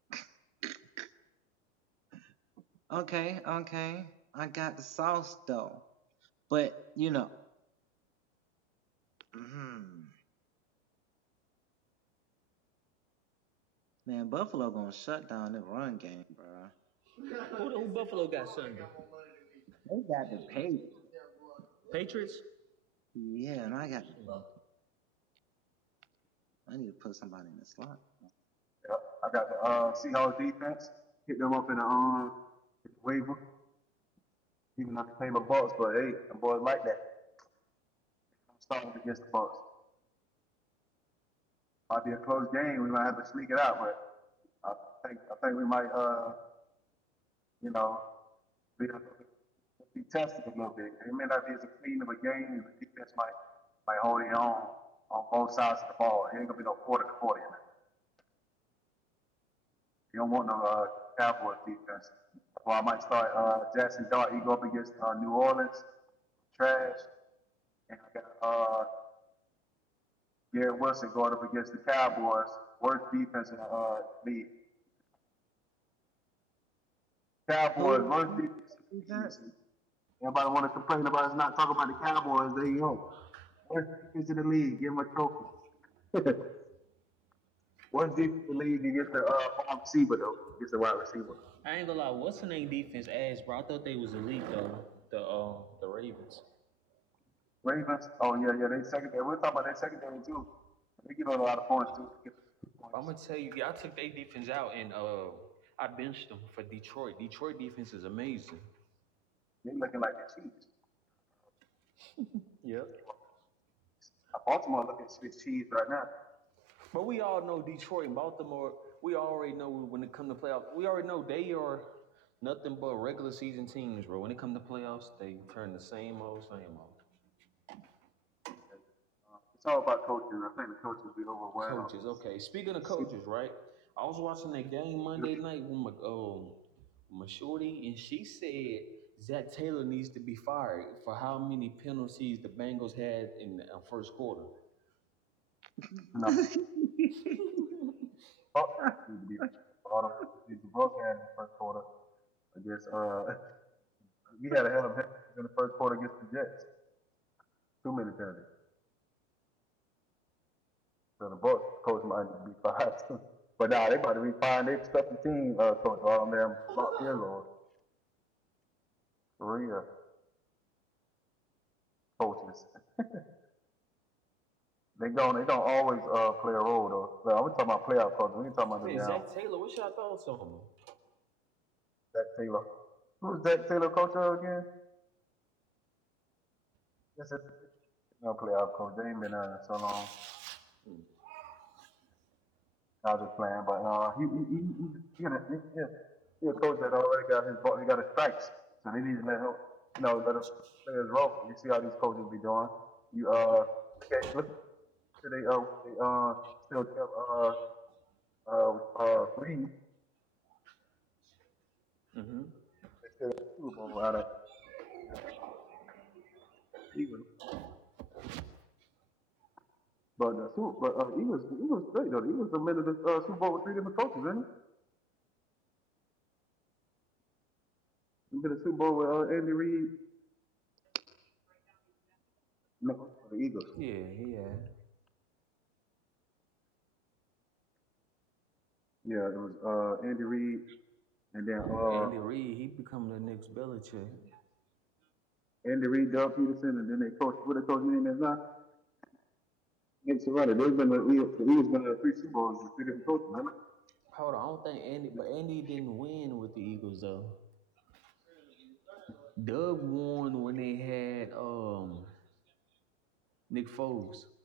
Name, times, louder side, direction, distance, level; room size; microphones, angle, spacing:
voice 1, 0.6-1.1 2.9-5.8 6.5-7.3 9.3-10.1 14.1-16.7 19.9-20.8 23.1-24.4 26.7-28.0 77.8-78.4 78.9-79.3 145.8-147.6 148.8-148.9 149.4-149.5 154.5-154.6, right 12 dB, 75° right, 1.5 m, -35 dB
voice 2, 17.1-19.8 20.3-22.4 23.6-24.5 83.3-83.7 87.8-87.9 91.4-96.5 102.9-105.4 105.8-108.7 112.0-112.9 116.6-118.7 119.0-121.9 122.2-126.9 127.7-127.9 128.4-128.6 131.6-133.6 134.0-136.5 137.1-138.9 139.2-144.5 147.3-148.4 166.7-167.2 178.8-181.0 189.2-189.3 189.7-191.9 199.9-200.1 204.2-204.3 205.1-205.2 210.7-210.8 212.1-212.5 212.8-213.0 213.8-214.1 214.6-217.0 217.4-218.5 233.7-234.7 240.3-240.4 241.6-244.4 254.1-257.4 257.9-262.2 263.5-264.3, right 14 dB, 30° right, 1.8 m, -39 dB
voice 3, 28.8-30.9 31.3-32.3 33.0-33.4 34.8-37.0 38.7-39.5 41.9-44.0 44.6-44.7 45.0-46.3 47.6-48.0 48.8-49.1 49.9-52.7 53.0-53.3 53.9-54.7 55.1-57.6 60.1-60.9 61.2-62.0 62.6-65.8 66.6-66.9 68.0-68.9 70.5-72.5 72.8-74.5 77.5-78.5 79.1-79.5 80.2-83.0 83.7-85.3 86.1-86.4 87.9-90.3 90.7-91.3 97.6-100.4 101.0-102.1 102.8-102.9 109.6-110.5 114.5-116.1 129.3-129.4 129.6-131.9 135.2-135.3 146.1-146.3 148.5-148.7 149.1-149.4 149.8-150.1 150.5-151.8 152.5-153.4 154.3-155.0 155.4-156.5 157.8-158.4 161.2-163.2 163.6-167.4 169.4-169.8 172.2-172.5 175.0-179.2 182.1-182.6 183.2-184.6 187.2-187.4 188.2-190.1 193.0-195.9 196.4-198.5 198.8-199.6 200.0-200.4 200.9-202.7 203.1-203.7 204.1-204.4 205.2-206.4 206.7-207.6 208.5-209.7 213.2-213.3 213.6-214.3 216.9-217.2 220.2-224.4 228.3-229.9 232.8-233.6 239.0-240.6 241.3-242.1 245.6-248.4 250.0-253.5 255.1-255.2, equal, ahead, 1.5 m, -31 dB
27.0 x 20.0 x 9.9 m
supercardioid pair, 165°, 36 cm